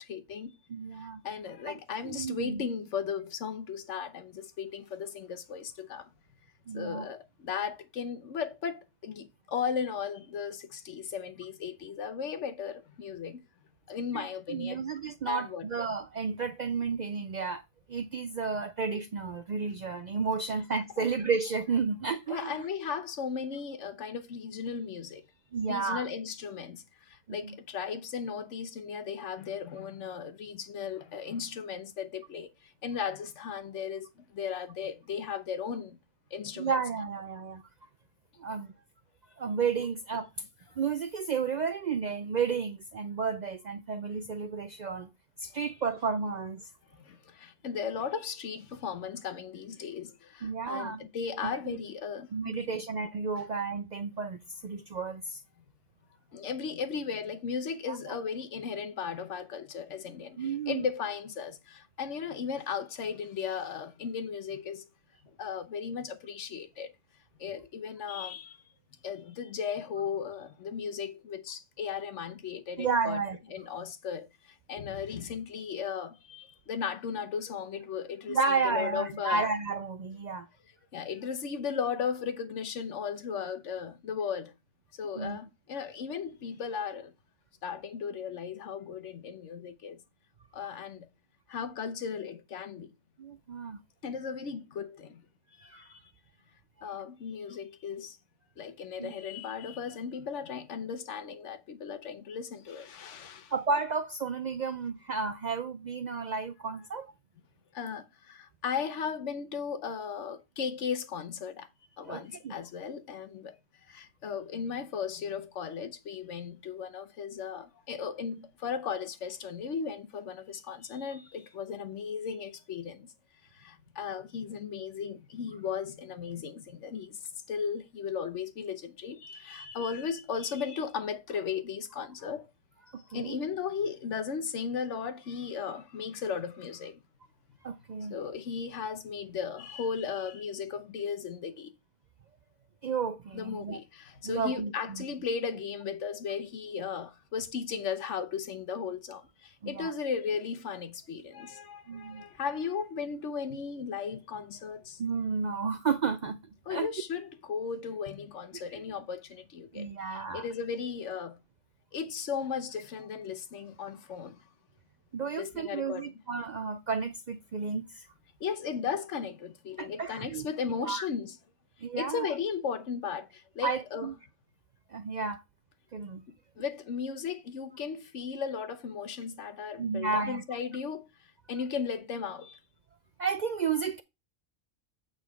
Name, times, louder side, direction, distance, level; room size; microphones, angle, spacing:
voice 1, 0.0-0.6 0.9-6.1 6.7-13.4 13.9-14.8 15.2-15.7 21.0-21.1 22.3-25.2 25.6-36.0 36.3-36.8 47.0-52.7 56.3-64.9 65.4-66.9 67.4-68.6 69.0-73.2 73.5-78.4 78.6-79.5 80.9-84.5 85.0-87.1 87.6-90.0 90.5-91.1 91.5-92.9 94.0-95.2 95.6-96.1 96.8-98.2 98.6-103.5 107.7-111.7 112.0-113.6 113.9-123.1 123.5-132.5 133.1-137.0 138.1-141.7 143.3-155.0 156.7-161.4 161.9-164.4 165.3-166.1 168.4-171.3 172.0-174.1 176.6-181.1 181.5-182.6, left 6 dB, 70° left, 1.2 m, -36 dB
voice 2, 0.7-1.2 1.7-1.8 2.0-2.6 6.7-7.1 14.1-17.6 17.9-22.7 25.5-26.1 27.3-27.6 36.6-37.6 38.4-38.7 39.4-40.4 40.8-45.1 45.4-46.7 50.4-51.1 51.4-51.8 52.3-55.4 57.9-58.2 60.4-60.9 72.8-73.4 78.3-80.5 85.2-85.4 93.2-93.8 95.6-95.9 99.0-99.1 103.5-107.1 112.1-112.5 132.9-133.4 137.6-138.1 142.8-143.8 144.2-145.0 149.6-149.9 151.9-152.2 155.0-156.4 156.7-156.9 158.5-158.8 159.7-160.5 165.1-168.1 169.8-170.5 170.8-171.1 171.8-172.3 173.6-174.1 174.9-175.4 175.9-176.2 179.8-180.6 183.2-184.0, right 5 dB, 75° right, 0.4 m, -32 dB
8.8 x 3.9 x 4.6 m
omnidirectional pair, 1.3 m